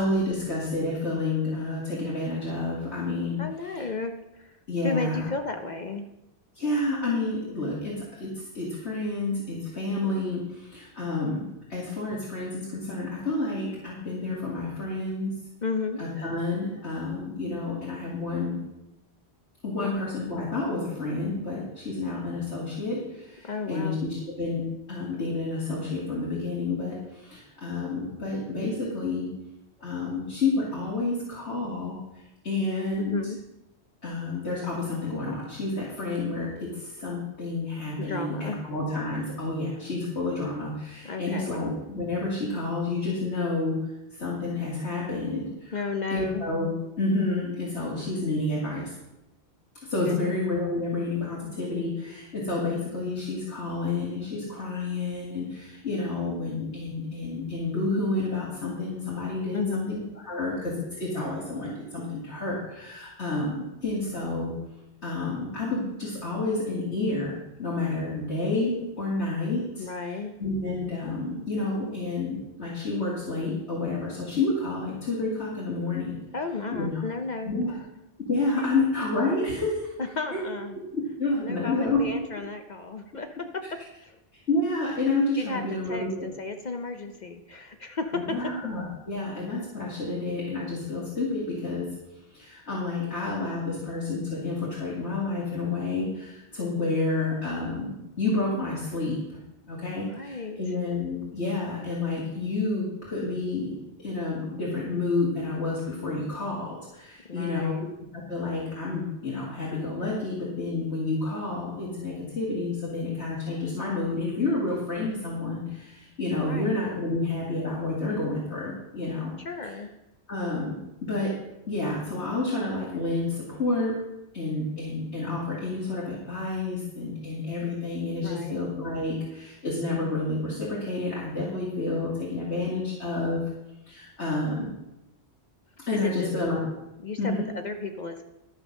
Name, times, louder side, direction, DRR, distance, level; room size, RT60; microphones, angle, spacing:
voice 1, 0.0-3.4 3.7-3.8 4.7-5.3 6.5-15.3 16.0-18.6 19.6-29.3 29.8-32.0 32.4-33.2 34.0-43.8 44.1-45.8 46.1-48.9 49.9-64.5 65.0-69.9 70.4-76.2 76.7-76.9 77.4-77.8 78.3-79.9 80.9-82.0 84.5-86.3 88.1-91.9 92.3-99.2 99.7-103.7 104.0-107.7 108.1-119.3 120.3-121.3 121.7-124.0 124.3-133.4 133.9-134.7 135.9-136.7 137.2-137.5, left 2 dB, 90° left, -6 dB, 2.9 m, -29 dB
voice 2, 3.4-4.5 4.8-6.1 15.6-16.0 19.8-20.1 23.4-24.0 33.0-33.4 38.0-38.6 41.0-41.6 45.7-46.5 50.1-50.4 59.5-59.9 69.8-70.3 76.3-77.5 80.2-80.7 81.4-84.2 85.4-88.5 100.0-100.6 107.3-107.9 116.5-116.8 119.4-119.9 128.2-128.7 135.9-136.3 137.0-138.2, left 4 dB, 45° left, 6 dB, 0.8 m, -33 dB
12.5 x 6.4 x 6.3 m, 0.93 s
omnidirectional pair, 1.1 m